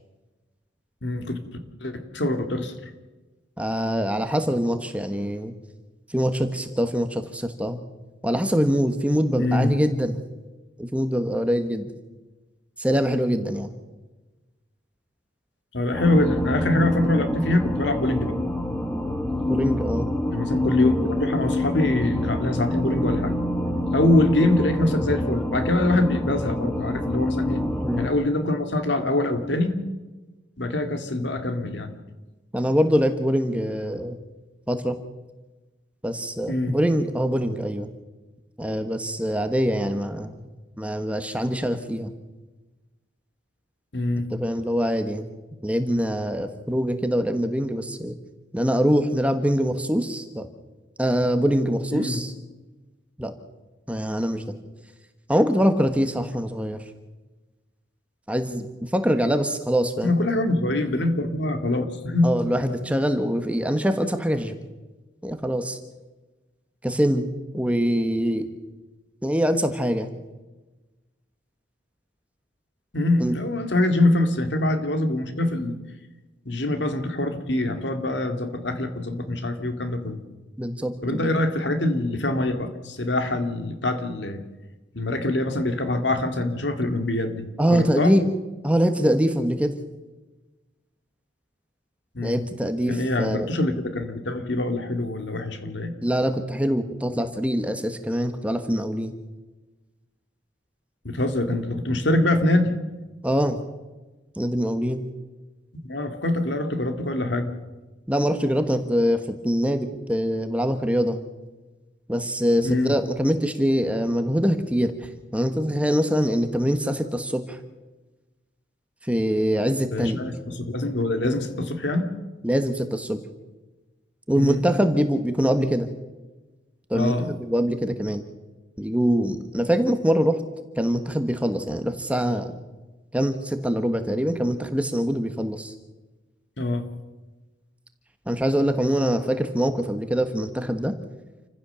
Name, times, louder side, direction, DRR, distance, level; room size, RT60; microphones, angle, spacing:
voice 1, 1.0-1.4 1.8-2.7 9.4-9.7 15.7-18.4 20.2-23.4 23.9-27.6 28.0-29.8 30.6-31.9 36.5-36.8 43.9-44.3 51.9-52.2 60.0-62.3 72.9-75.8 76.5-80.2 81.0-84.4 84.9-88.1 92.1-92.4 92.9-95.9 97.1-97.2 101.0-102.8 105.8-107.5 112.6-112.9 119.8-122.1 124.4-124.6 126.9-127.3 136.6-136.9, left 1 dB, 70° left, 7 dB, 2.3 m, -24 dB
voice 2, 3.6-5.5 6.1-7.8 8.2-10.2 10.8-11.9 12.8-13.8 19.5-20.1 27.8-28.1 32.5-34.2 34.7-35.0 36.0-37.9 38.6-40.4 40.8-42.1 44.3-45.2 45.6-48.2 48.5-50.5 51.0-52.3 53.2-53.3 53.9-54.4 55.3-56.8 58.3-60.1 62.2-64.6 65.2-65.8 66.8-67.3 67.5-68.5 69.2-70.1 73.2-73.4 80.6-81.3 87.6-88.3 88.6-89.8 92.2-93.5 96.0-99.1 103.2-103.6 104.3-105.0 108.1-111.2 112.1-117.6 119.0-120.2 122.4-123.2 124.3-125.9 126.9-128.2 128.8-130.4 130.8-132.6 133.1-135.7 138.3-141.0, equal, 5° right, 8 dB, 1.3 m, -24 dB
sound 1, 15.9-28.1, left 1 dB, 10° left, 1.3 m, -27 dB
28.5 x 15.5 x 7.0 m, 1.2 s
head